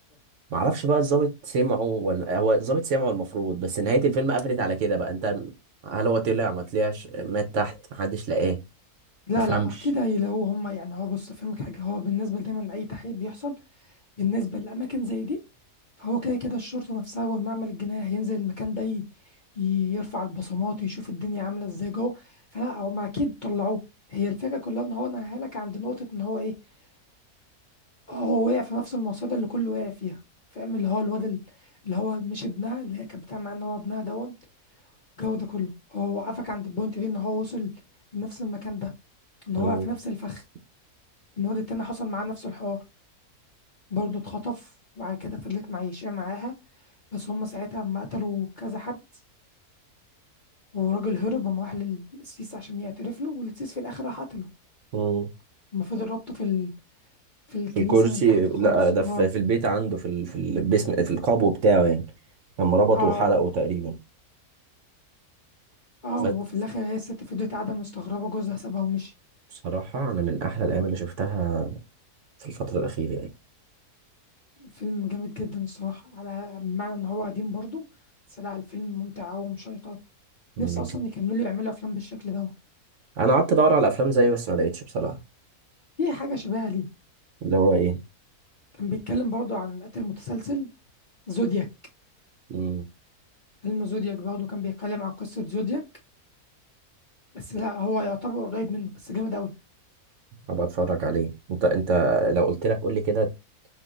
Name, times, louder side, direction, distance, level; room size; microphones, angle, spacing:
voice 1, 0.5-5.5 5.8-8.6 9.5-9.7 39.6-39.9 54.9-55.3 57.8-62.0 62.6-63.9 66.2-66.3 69.6-71.8 72.4-73.3 80.6-80.9 83.2-85.2 87.4-88.0 92.5-92.8 100.5-103.3, right 3 dB, 60° right, 0.9 m, -24 dB
voice 2, 9.3-13.5 14.2-15.4 16.0-19.0 19.6-23.8 24.1-26.5 28.1-30.2 30.5-34.3 35.2-37.7 38.1-38.9 39.5-40.4 41.4-42.8 43.9-44.7 45.0-46.5 47.1-49.0 50.7-54.5 55.7-56.7 57.5-59.3 62.9-63.3 66.0-69.1 74.6-77.8 78.4-80.0 80.6-82.5 86.0-86.9 88.8-90.7 91.3-91.7 93.6-95.8 97.3-99.5, left 3 dB, 50° left, 0.6 m, -30 dB
5.4 x 2.9 x 2.4 m
omnidirectional pair, 1.6 m